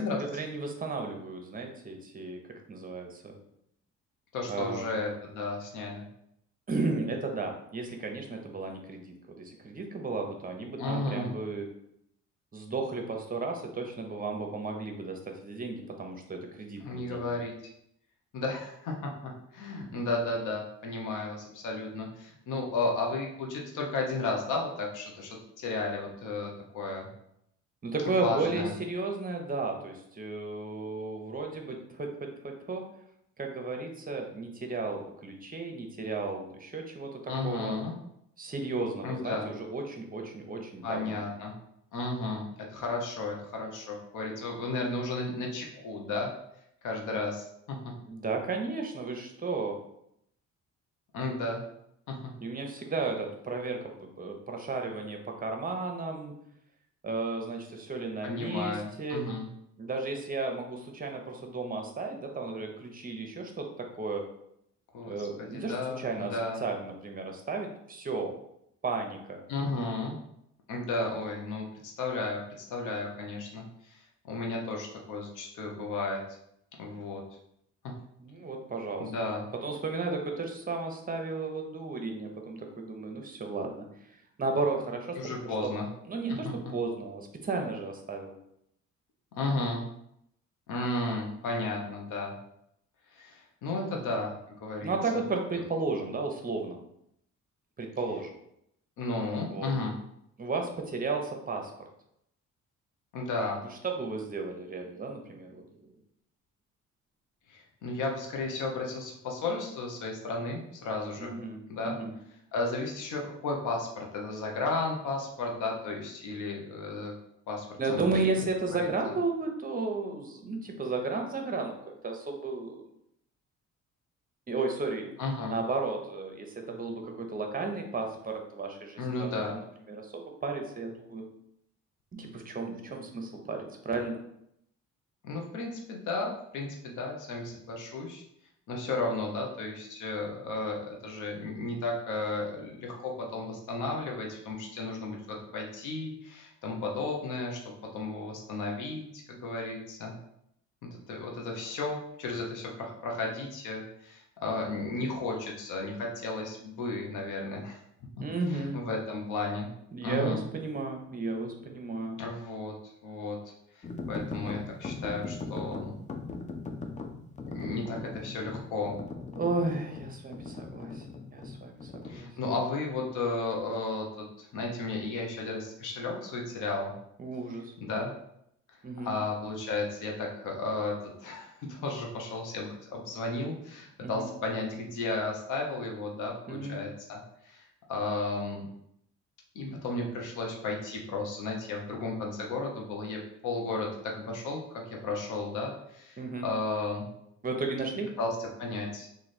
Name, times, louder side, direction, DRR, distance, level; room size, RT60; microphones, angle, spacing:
voice 1, 0.2-2.4 2.7-3.4 4.5-5.1 6.7-11.7 12.5-17.3 27.8-32.8 33.4-37.8 38.4-41.2 48.1-49.8 52.4-56.3 57.0-59.2 59.8-64.2 65.1-68.3 68.8-69.4 78.2-79.1 79.6-84.1 84.4-85.7 86.1-88.3 93.8-94.1 94.8-96.8 97.8-98.3 99.5-99.7 100.4-101.7 103.4-105.9 111.2-112.2 117.8-122.8 124.5-125.1 125.5-131.3 132.1-134.2 158.2-158.8 159.9-162.2 169.4-171.0 171.3-172.3 177.2-177.7 178.8-179.1 184.0-184.3 186.5-186.8 196.2-196.5 197.4-198.1, right 3 dB, 30° right, 3 dB, 0.8 m, -34 dB
voice 2, 4.3-6.0 10.8-11.4 16.8-17.5 18.3-19.0 19.2-27.1 28.2-28.7 37.3-37.9 39.0-39.5 40.8-41.5 41.9-46.3 46.8-47.8 51.1-51.6 52.1-52.2 58.2-59.4 64.9-66.6 69.5-70.2 70.7-74.0 74.2-76.2 76.8-77.2 79.0-79.5 85.2-85.9 89.3-89.9 90.7-92.3 93.1-95.2 99.0-99.9 103.1-103.6 107.5-111.3 111.7-112.0 112.5-117.1 117.5-118.0 118.4-118.5 125.2-125.5 129.0-129.5 135.2-138.2 138.7-147.6 147.9-150.1 151.1-157.8 158.5-159.7 160.0-160.4 162.2-162.7 163.0-163.4 163.7-165.9 167.5-169.0 172.0-176.9 177.8-178.1 179.0-180.9 181.2-188.7 189.5-194.6 194.9-197.0 198.2-199.1, left 3 dB, 80° left, 0 dB, 0.9 m, -34 dB
sound 1, 163.8-172.2, left 3 dB, 25° left, 0.4 m, -39 dB
3.2 x 2.6 x 4.1 m, 0.75 s
cardioid pair, 90°, 30 cm